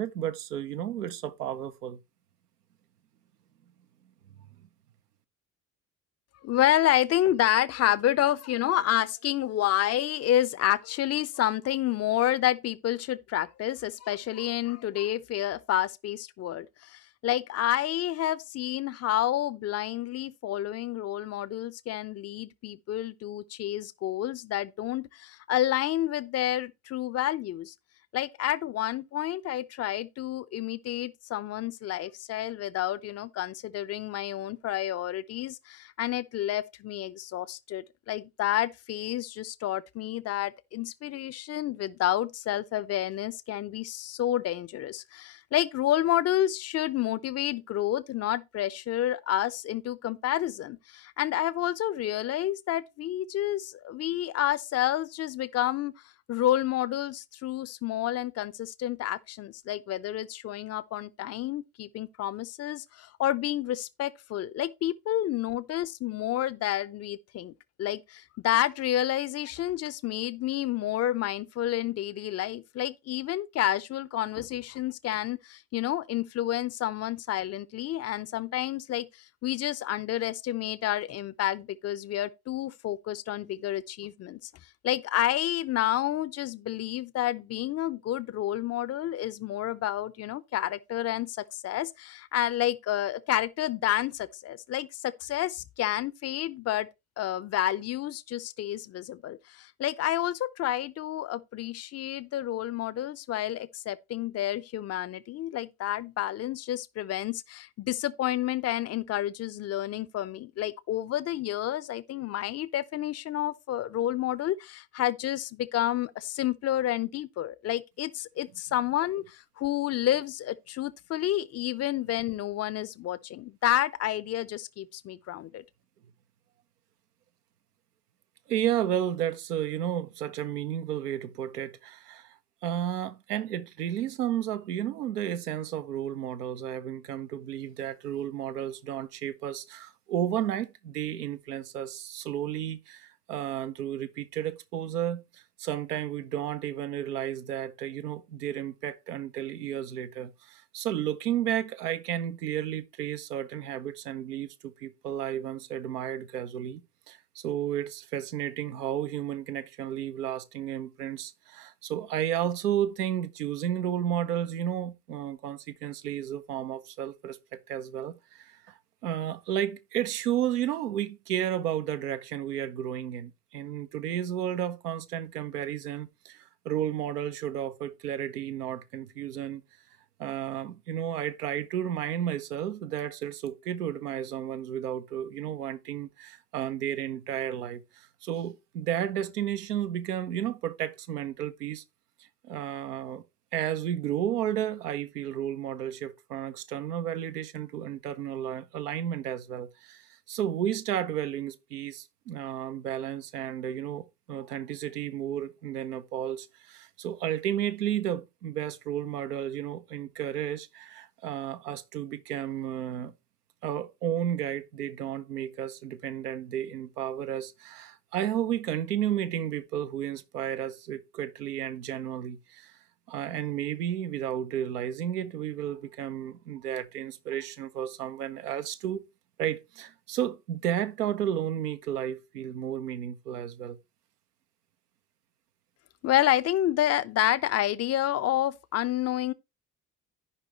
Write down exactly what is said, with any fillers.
it, but so, you know, it's a powerful. Well, I think that habit of, you know, asking why is actually something more that people should practice, especially in today fast paced world. Like, I have seen how blindly following role models can lead people to chase goals that don't align with their true values. Like, at one point, I tried to imitate someone's lifestyle without, you know, considering my own priorities, and it left me exhausted. Like, that phase just taught me that inspiration without self awareness can be so dangerous. Like, role models should motivate growth, not pressure us into comparison. And I've also realized that we just, we ourselves just become role models through small and consistent actions, like whether it's showing up on time, keeping promises, or being respectful. Like, people notice more than we think. Like, that realization just made me more mindful in daily life. Like, even casual conversations can, you know, influence someone silently, and sometimes, like, we just underestimate our impact because we are too focused on bigger achievements. Like, I now just believe that being a good role model is more about, you know, character and success, and like uh, character than success. Like, success can fade, but uh, values just stays visible. Like, I also try to appreciate the role models while accepting their humanity. Like, that balance just prevents disappointment and encourages learning for me. Like, over the years, I think my definition of uh, role model had just become simpler and deeper. Like, it's it's someone who lives uh, truthfully even when no one is watching. That idea just keeps me grounded. Yeah, well, that's uh, you know, such a meaningful way to put it. Uh, and it really sums up, you know, the essence of role models. I have come to believe that role models don't shape us overnight; they influence us slowly uh, through repeated exposure. Sometimes we don't even realize that, uh, you know, their impact until years later. So, looking back, I can clearly trace certain habits and beliefs to people I once admired casually. So it's fascinating how human can actually leave lasting imprints. So I also think choosing role models, you know, uh, consequently is a form of self-respect as well. Uh, like it shows, you know, we care about the direction we are growing in. In today's world of constant comparison, role models should offer clarity, not confusion. Um, you know, I try to remind myself that it's okay to admire someone without, uh, you know, wanting um, their entire life. So that destinations become, you know, protects mental peace. uh, as we grow older, I feel role model shift from external validation to internal ali- alignment as well. So we start valuing peace, uh, balance, and uh, you know, authenticity more than appalls. So ultimately, the best role models, you know, encourage uh, us to become uh, our own guide. They don't make us dependent; they empower us. I hope we continue meeting people who inspire us quickly and genuinely. Uh, and maybe without realizing it, we will become that inspiration for someone else too, right? So that thought alone make life feel more meaningful as well. Well, I think that that idea of unknowing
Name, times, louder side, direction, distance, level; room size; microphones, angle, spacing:
voice 1, 0.0-2.0 128.5-132.4 132.6-168.8 169.0-179.6 180.2-191.8 192.4-193.2 193.5-213.1 213.6-222.7 223.1-229.0 229.4-233.8, right 10 dB, 75° right, 0.8 m, -32 dB
voice 2, 6.4-27.7 28.1-55.9 56.3-67.5 67.8-79.1 79.4-84.4 84.8-96.9 97.2-125.6 236.0-239.3, left 13 dB, 35° left, 0.6 m, -29 dB
14.0 x 5.3 x 2.9 m
figure-of-eight pair, 55°, 47 cm